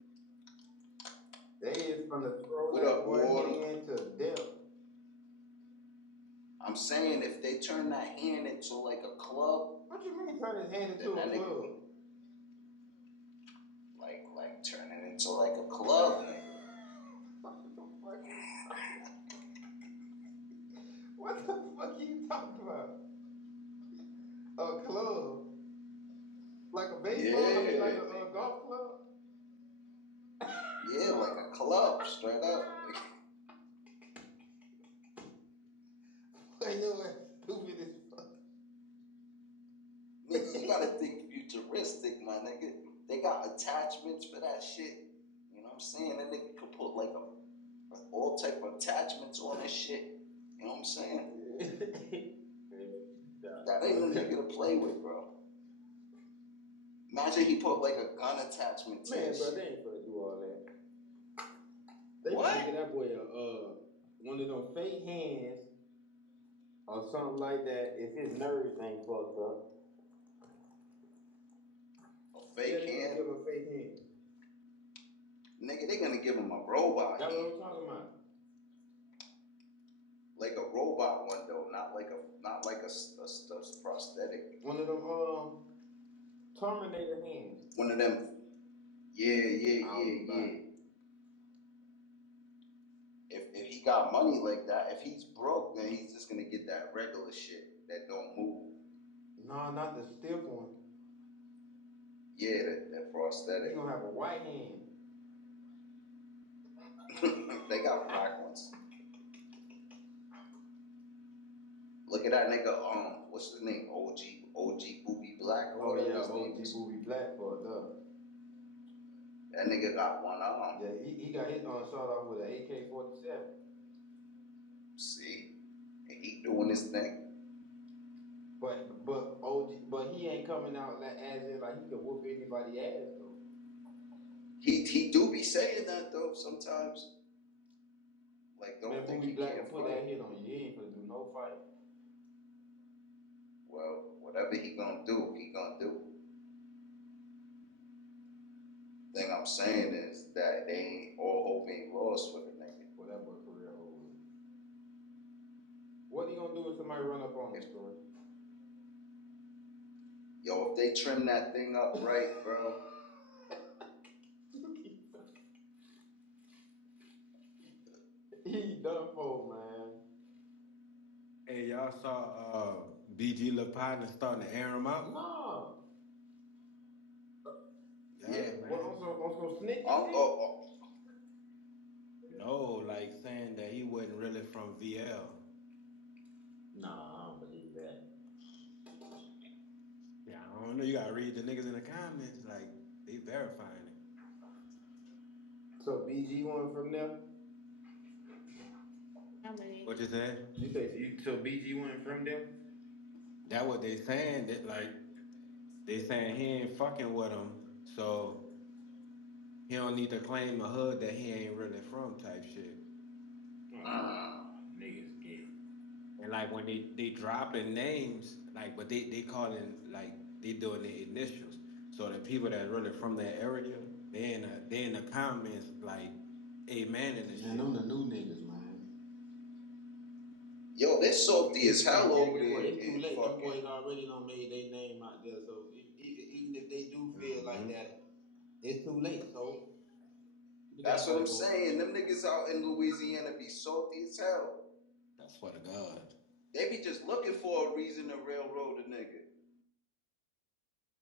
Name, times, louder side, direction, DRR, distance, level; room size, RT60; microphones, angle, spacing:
voice 1, 1.6-4.5 9.9-11.7 15.9-17.2 17.4-18.8 19.3-19.4 19.8-19.9 20.7-22.9 23.9-24.0 24.6-25.4 26.7-29.0 30.4-31.6 32.0-32.1 32.4-33.1 34.0-34.3 35.2-35.3 36.3-38.2 40.3-40.7 49.5-49.7 50.7-50.8 51.3-52.2 52.7-53.0 53.4-54.3 54.6-55.0 59.1-60.6 61.4-61.6 62.2-63.8 64.2-65.6 66.9-69.6 72.6-73.9 77.2-78.1 84.6-85.5 86.5-87.5 89.8-90.5 99.4-100.7 103.6-104.8 106.8-108.2 108.9-109.0 109.7-109.8 110.3-110.5 115.8-117.9 120.7-123.5 128.6-133.3 138.8-141.6 153.0-154.1 156.1-158.2 161.9-164.1 164.5-165.2 166.5-166.6 167.0-167.1 167.6-167.7 168.4-169.9 175.0-175.7 177.4-177.5 178.7-180.2 182.2-182.4 186.7-188.0 188.9-189.3 194.2-194.5 195.8-197.1 197.8-197.9 198.3-198.8 200.6-202.5 204.7-204.9 213.7-215.5 227.3-228.8 231.6-237.9 238.6-239.6 240.8-241.4, left 1 dB, ahead, 1 dB, 2.1 m, -40 dB
voice 2, 2.7-3.5 5.0-5.8 6.2-9.7 11.0-11.4 12.1-21.3 22.9-24.6 25.7-26.7 27.1-28.5 29.3-30.4 30.9-33.1 33.8-33.9 38.7-39.0 39.3-40.4 40.7-44.9 45.5-51.6 52.7-59.5 61.0-61.4 61.9-62.6 72.3-73.2 75.6-77.4 80.4-84.7 85.9-86.5 87.7-90.6 93.3-99.0 99.3-99.5 101.0-103.7 104.9-116.7 118.3-120.8 123.9-128.6 131.9-132.0 133.5-137.1 138.6-139.2 139.5-140.0 143.7-156.1 157.9-162.8 178.2-178.7 179.8-182.5 184.9-185.0 185.6-190.8 192.2-193.3 193.9-195.9 197.5-199.9 202.8-203.5 205.3-205.9 207.8-208.0 208.7-209.7 211.6-216.4 216.9-217.1 218.4-219.0 219.7-220.6 221.3-222.0 224.0-224.6 225.7-227.0 228.4-233.6 240.8-244.5 246.5-249.2, left 4 dB, 60° left, 4 dB, 1.4 m, -37 dB
voice 3, 171.5-175.1 178.2-178.9 182.3-185.3 188.4-188.7 190.3-192.7 193.1-193.9 199.4-200.4 203.4-204.9 205.9-207.6 207.9-208.4 209.7-212.7 216.2-220.1 220.4-221.6 221.9-226.1 226.7-227.6 237.1-237.7 245.2-246.1, left 6 dB, 85° left, 6 dB, 1.5 m, -39 dB
8.1 x 5.6 x 7.0 m, 0.65 s
omnidirectional pair, 1.6 m